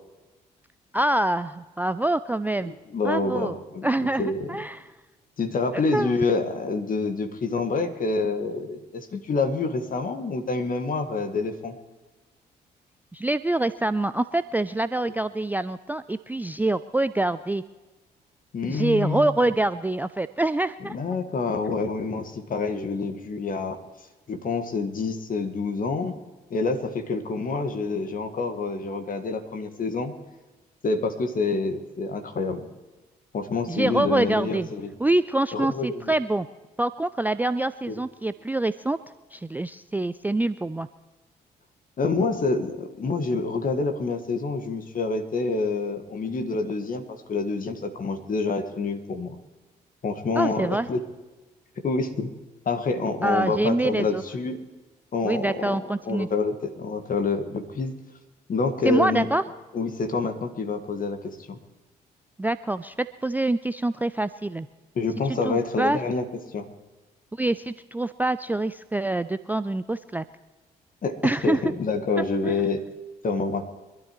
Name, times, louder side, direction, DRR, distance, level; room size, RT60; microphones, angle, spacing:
voice 1, 0.9-2.7 3.0-3.5 3.8-4.9 5.7-6.1 13.1-17.6 18.7-21.0 33.7-34.7 35.0-36.5 36.8-39.0 39.3-40.9 50.4-50.9 53.2-54.2 55.2-56.3 58.8-59.4 62.4-64.7 65.3-66.0 67.3-70.2 71.2-71.7 72.2-72.6, right 2 dB, 10° right, 13 dB, 0.4 m, -25 dB
voice 2, 2.6-3.9 4.2-4.6 5.4-11.8 18.5-19.3 20.9-23.8 24.3-26.1 26.5-30.1 30.8-32.7 33.3-34.9 35.5-36.1 37.9-38.0 42.0-49.4 50.0-51.0 51.8-52.3 52.7-54.6 55.1-55.8 56.1-57.9 58.5-59.3 59.7-61.6 65.0-66.2 66.5-66.7 71.0-72.8 73.2-73.7, left 4 dB, 45° left, 7 dB, 1.8 m, -27 dB
25.0 x 12.5 x 3.2 m, 1.2 s
figure-of-eight pair, 40°, 20 cm